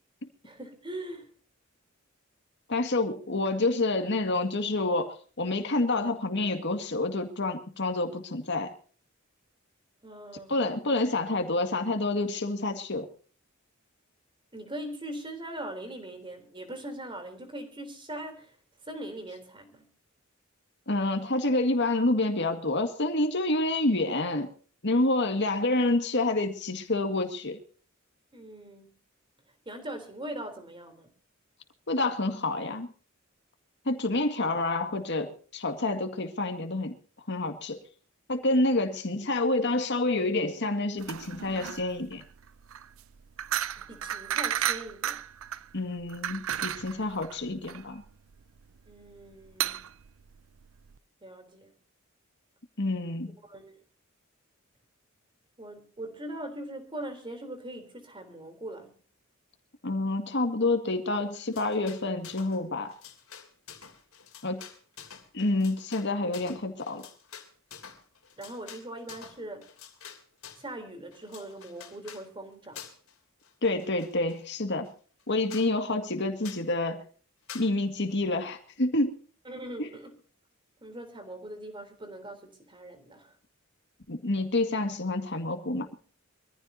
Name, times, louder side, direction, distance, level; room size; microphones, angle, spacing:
voice 1, 0.4-1.3 10.0-10.6 14.5-18.6 18.8-19.9 28.3-28.9 29.7-31.1 38.7-39.0 43.8-45.2 48.9-49.8 51.2-51.7 53.4-53.8 55.6-59.0 68.4-69.7 70.6-72.8 79.5-80.1 80.8-83.4, right 1 dB, 25° right, 3.7 m, -41 dB
voice 2, 2.7-8.7 10.5-13.1 20.9-24.5 24.8-27.6 31.9-32.9 33.9-36.9 37.3-37.8 38.3-42.2 45.7-48.0 52.8-53.4 59.8-62.9 64.4-64.6 65.3-67.0 73.6-74.9 75.3-77.0 77.5-79.2 79.8-79.9 84.1-85.9, left 2 dB, 55° left, 2.0 m, -28 dB
sound 1, 41.0-51.0, right 10 dB, 70° right, 0.6 m, -34 dB
sound 2, 61.3-62.6 62.9-70.7 71.1-72.3 72.7-73.1 73.4-74.4 74.8-74.9 75.2-75.3 75.5-75.7 76.4-76.7 77.5-77.7, left 7 dB, 80° left, 3.1 m, -48 dB
24.5 x 14.5 x 2.8 m
head